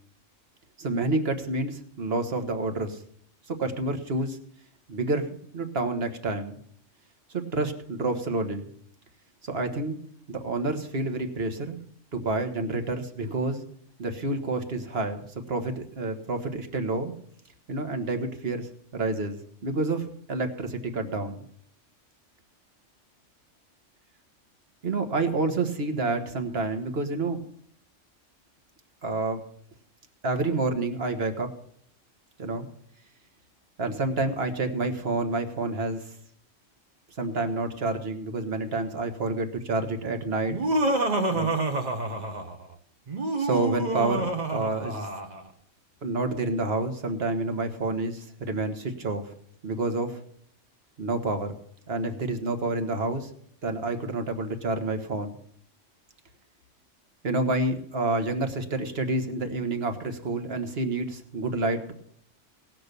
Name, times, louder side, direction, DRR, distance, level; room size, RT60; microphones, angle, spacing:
voice 1, 0.8-3.0 3.5-4.4 4.9-6.6 7.3-8.7 9.4-10.0 10.3-11.8 12.1-13.7 14.0-17.1 17.7-21.4 24.8-27.4 29.0-29.4 30.2-31.5 32.4-32.7 33.8-36.0 37.2-40.5 41.3-41.6 43.4-45.1 46.0-49.3 49.6-50.2 51.0-51.6 51.9-53.3 53.6-55.4 57.2-61.9, right 2 dB, 55° right, 7 dB, 1.6 m, -29 dB
Laughter, 40.4-42.6 43.1-45.4, right 2 dB, 35° right, 1.2 m, -28 dB
18.0 x 6.1 x 6.8 m, 0.65 s
omnidirectional pair, 1.3 m